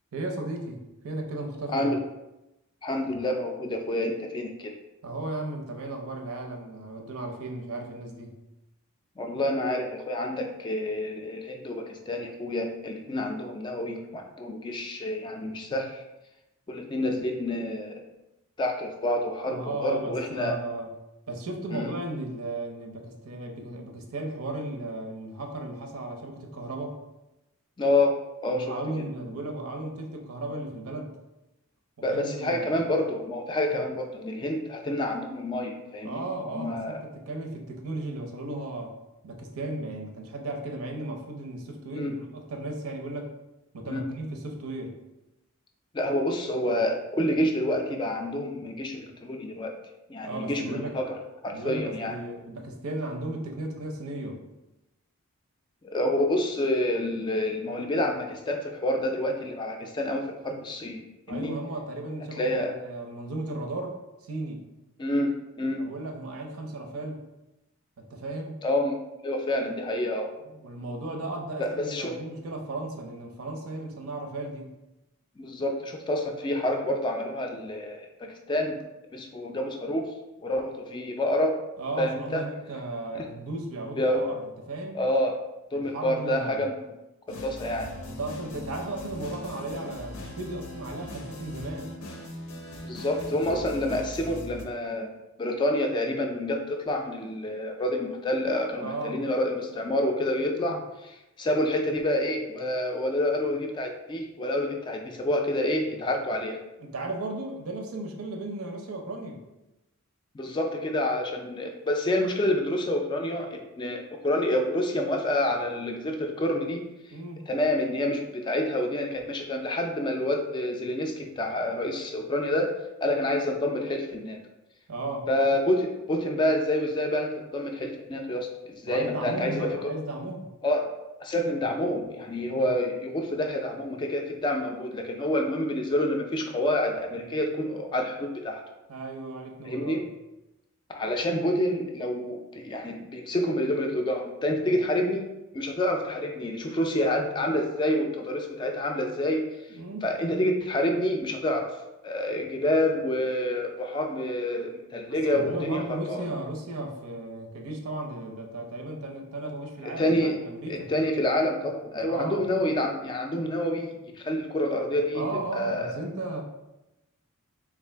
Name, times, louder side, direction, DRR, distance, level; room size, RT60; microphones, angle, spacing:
voice 1, 0.1-1.9 5.0-8.3 19.5-20.9 21.3-27.0 28.5-31.1 32.0-32.7 36.0-38.9 39.2-43.3 43.7-45.0 50.2-51.0 51.5-54.4 61.3-64.6 65.8-67.2 68.0-68.6 70.4-74.7 81.8-84.4 84.7-85.0 85.7-86.7 88.0-91.9 98.8-99.2 100.6-100.8 106.8-109.4 117.1-117.5 124.9-125.3 128.9-130.5 138.9-140.0 144.7-144.8 149.7-150.1 155.1-160.9 162.1-162.4 165.1-166.4, right 2 dB, 80° right, 3 dB, 0.6 m, -35 dB
voice 2, 2.8-4.7 9.2-16.0 16.7-18.0 18.6-20.6 21.7-21.9 27.8-28.7 32.0-36.2 36.5-37.0 41.9-42.1 43.8-44.0 45.9-49.7 50.1-51.2 51.4-52.2 55.9-61.0 61.3-61.5 62.4-62.8 65.0-65.9 68.6-69.0 69.2-70.3 71.6-72.2 75.4-78.8 79.1-80.1 80.4-81.6 82.0-82.4 83.1-83.2 84.0-84.3 84.9-85.3 85.7-86.7 87.3-87.9 92.8-95.1 95.4-106.6 110.3-116.8 117.5-122.7 123.0-124.4 125.3-129.9 130.6-130.9 131.2-138.6 139.6-140.1 140.9-145.2 145.5-149.4 150.0-151.8 152.0-156.2 160.0-160.4 160.7-165.2 165.6-166.0, left 1 dB, 20° left, 3 dB, 0.3 m, -28 dB
sound 1, 87.3-94.6, left 1 dB, 80° left, 0.5 m, -40 dB
3.5 x 2.5 x 3.4 m, 0.96 s
head